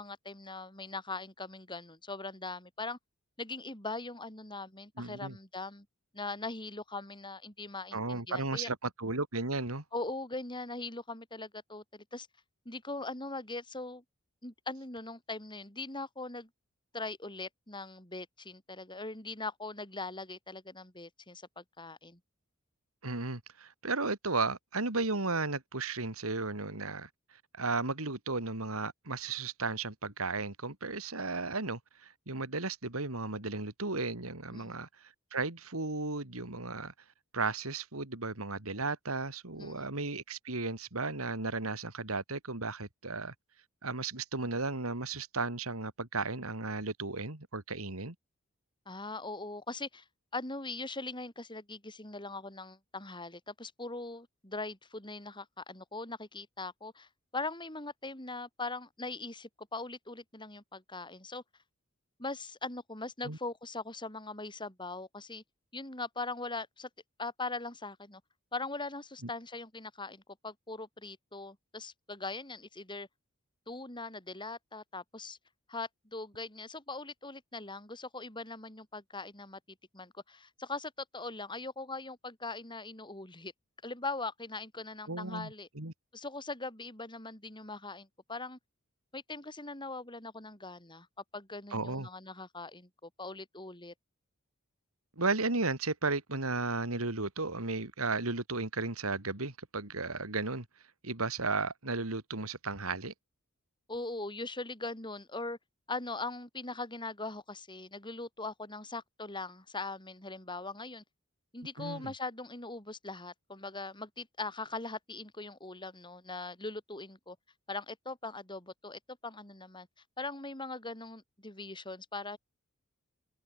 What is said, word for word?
mga time na may nakain kaming gano'n, sobrang dami. Parang naging iba yung ano namin, Mm. pakiramdam na nahilo kami na hindi Oo, maintindihan. parang Kaya masarap matulog ganyan 'no? oo, ganyan. Nahilo kami talaga totally. Ta's hindi ko ano ma-gets. So, hmm, ano 'no, nung time na yun, 'di na ako nag-try ulit ng betsin talaga or hindi na ako naglalagay talaga ng betsin sa pagkain. Mm. Pero ito, ah, ano ba yung, ah, nag-push rin sa'yo 'no na, ah, magluto ng mga masusustansyang pagkain compare sa ano, yung madalas 'di ba yung mga madaling lutuin, yung, ah, mga Mm, fried food, yung mga processed food 'di ba, yung mga delata. So, ah, mm. may experience ba na naranasan ka dati kung bakit, ah, ah, mas gusto mo na lang na masustansyang, ah, pagkain ang, ah, lutuin or kainin? Ah, oo. Kasi ano, eh, usually ngayon kasi nagigising na lang ako ng tanghali tapos puro dried food na yung nakakaano ko, nakikita ko. Parang may mga time na parang naiisip ko paulit-ulit na lang yung pagkain. So, mas ano ko, mas Hmm, nag-focus ako sa mga may sabaw kasi yun nga parang wala sa ti ah, para lang sa'kin 'no, parang wala ng hmm, sustansiya yung kinakain ko 'pag puro prito. Tas kagaya niyan, it's either tuna na delata, tapos hotdog, ganyan. So, paulit-ulit na lang. Gusto ko iba naman yung pagkain na matitikman ko. Saka sa totoo lang, ayoko nga yung pagkain na inuulit. Halimbawa, kinain ko na ng tanghali, okey. gusto ko sa gabi iba naman din yung makain ko. Parang may time kasi na nawawalan ako ng gana kapag gano'n yung Oo. mga nakakain ko, paulit-ulit. Bale ano 'yan, separate mo na niluluto o may, ah, lulutuin ka rin sa gabi kapag, ah, gano'n, iba sa naluluto mo sa tanghali? Oo, usually gano'n or ano, ang pinakaginagawa ko kasi nagluluto ako ng sakto lang sa amin. Halimbawa ngayon, hindi ko Hmm, masyadong inuubos lahat. Kumbaga magtit ah, kakalahatiin ko yung ulam 'no, na lulutuin ko. Parang ito pang adobo 'to, ito pang ano naman. Parang may mga gano'ng divisions para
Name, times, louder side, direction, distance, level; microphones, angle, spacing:
voice 1, 0.0-3.0 3.4-5.9 6.1-8.7 9.9-12.3 12.7-14.0 14.4-16.5 16.9-22.2 34.5-34.8 39.6-39.9 48.9-50.0 50.3-61.4 62.2-65.4 65.7-66.9 67.2-68.2 68.5-73.1 73.7-75.4 75.7-79.6 79.9-83.5 83.8-85.7 86.1-88.6 89.1-91.1 91.3-93.9 103.9-105.6 105.9-111.0 111.5-117.4 117.7-119.9 120.2-122.4, left 3 dB, 20° left, 7.7 m, -41 dB
voice 2, 5.0-5.3 7.9-9.8 23.0-27.1 27.5-34.9 35.3-36.9 37.3-43.3 43.8-48.1 63.3-63.4 85.1-85.5 85.8-85.9 91.7-92.1 95.2-100.6 101.0-103.1 111.8-112.0, right 3 dB, 85° right, 3.3 m, -34 dB
head